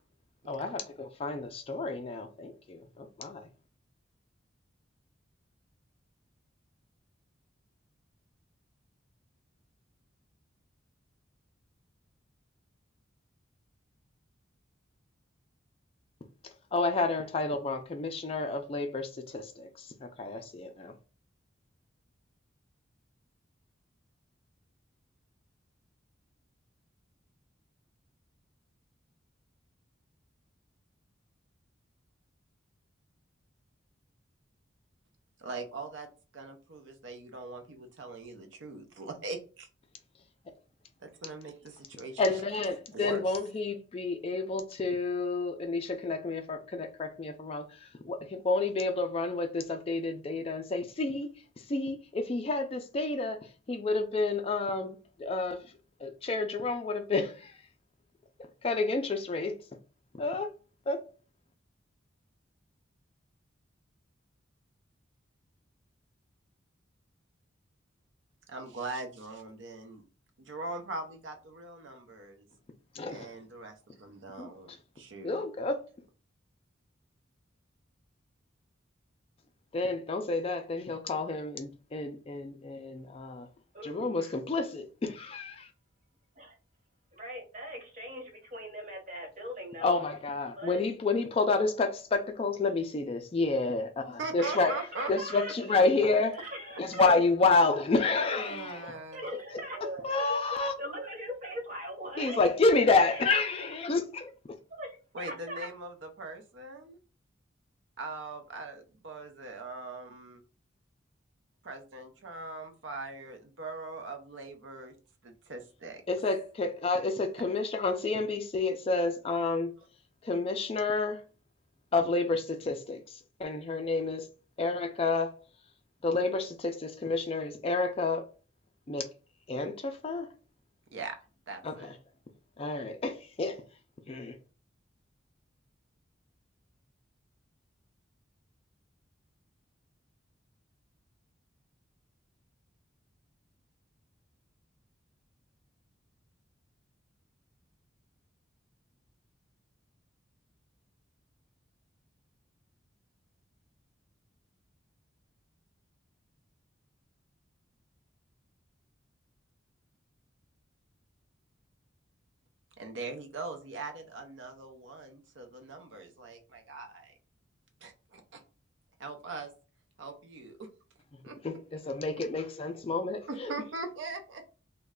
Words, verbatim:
Oh, I have to go find the story now. Thank you. Oh my. Oh, I had her title wrong. Commissioner of Labor Statistics. Okay, I see it now. Like, all that's gonna prove is that you don't want people telling you the truth. Like, that's gonna make the situation And then, then worse. won't he be able to, Anisha, connect me if I, connect, correct me if I'm wrong, Wh- he- won't he be able to run with this updated data and say, see, see, if he had this data, he would have been, um, uh, Chair Jerome would have been cutting interest rates. Uh, uh, I'm glad Jerome didn't. Jerome probably got the real numbers, and the rest of them don't. Shoot. oh, God. Then don't say that. Then he'll call him and and and, and uh, Jerome was complicit. Right, that exchange between them at that building, though. Oh my God! When he when he pulled out his spec- spectacles, let me see this. Yeah, uh, this right, this right, right here is why you wildin'. So look at his face like, what? He's like, give me that. Wait, the name of the person? Um, I, what was it? Um, President Trump fired Bureau of Labor Statistics. It's a co- uh, it's a commissioner on C N B C. It says um, Commissioner of Labor Statistics, and her name is Erica. The Labor Statistics Commissioner is Erica McEnteffer. Yeah, that's Okay, it. all right. Yeah. Hmm. And there he goes. He added another one to the numbers. Like, my guy, help us, help you. It's a make it make sense moment.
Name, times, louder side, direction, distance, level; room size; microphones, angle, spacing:
voice 1, 0.5-3.5 16.7-20.9 42.2-51.3 51.7-53.4 53.7-55.6 56.0-57.5 58.6-59.6 60.2-60.5 60.9-61.0 73.0-73.3 74.4-74.5 75.2-75.8 79.7-83.5 83.8-85.7 89.8-94.7 95.1-96.4 96.8-98.9 100.0-100.7 102.2-104.3 116.1-119.7 120.2-121.2 121.9-124.3 124.6-125.4 126.0-128.3 128.9-129.1 129.5-130.3 131.6-131.9 132.6-133.6 134.1-134.3 171.4-173.5, left 3 dB, 30° left, 0.3 m, -30 dB
voice 2, 35.4-36.1 36.3-39.7 41.0-42.4 42.9-43.2 68.5-70.0 70.4-72.5 73.1-74.7 75.0-75.5 94.2-95.1 98.4-99.2 105.1-107.0 108.0-110.4 111.6-114.9 115.2-116.0 130.9-131.2 131.5-132.0 162.8-167.1 167.8-168.4 169.0-169.5 170.0-170.7 171.2-171.4 173.3-174.4, right 3 dB, 70° right, 0.6 m, -41 dB
voice 3, 83.7-84.4 86.4-86.6 87.2-90.1 90.5-90.9 94.4-95.5 96.3-97.1 98.8-102.4 103.1-103.2 104.7-105.7, equal, 40° right, 1.0 m, -41 dB
3.1 x 2.2 x 3.6 m
head